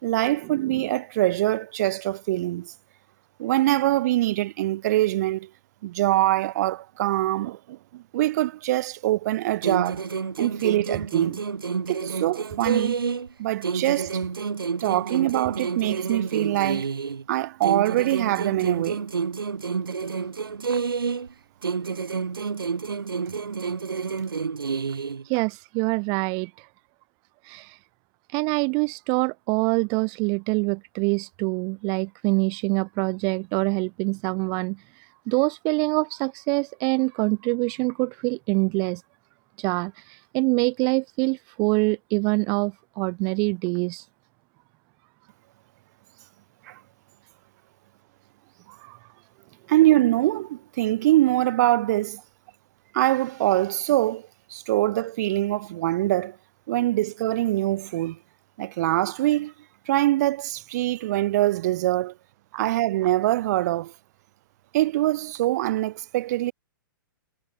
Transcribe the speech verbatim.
Life would be a treasure chest of feelings. Whenever we needed encouragement, joy, or calm, we could just open a jar and feel it again. It's so funny, but just talking about it makes me feel like I already have them in a way. Yes, you are right. And I do store all those little victories too, like finishing a project or helping someone. Those feeling of success and contribution could feel endless, jar, and make life feel full even of ordinary days. And you know, thinking more about this, I would also store the feeling of wonder when discovering new food. Like last week, trying that street vendor's dessert I have never heard of. It was so unexpectedly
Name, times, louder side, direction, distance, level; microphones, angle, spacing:
voice 1, 0.0-2.7 3.4-5.5 5.8-10.0 10.4-11.4 11.9-13.0 13.4-14.2 14.8-16.9 17.3-19.1 46.7-46.8 49.7-52.2 52.9-56.4 56.7-58.2 58.6-59.5 59.9-62.1 62.6-63.9 64.7-66.5, right 15 dB, 50° right, 2.4 m, -24 dB
sound 1, 9.6-13.3 13.6-17.2 17.6-21.3 21.6-25.2, right 5 dB, 85° right, 1.1 m, -29 dB
voice 2, 25.2-26.7 27.4-27.8 28.3-39.0 39.6-44.1 48.7-49.0, right 35 dB, 35° right, 0.7 m, -25 dB
hypercardioid pair, 120°, 12 cm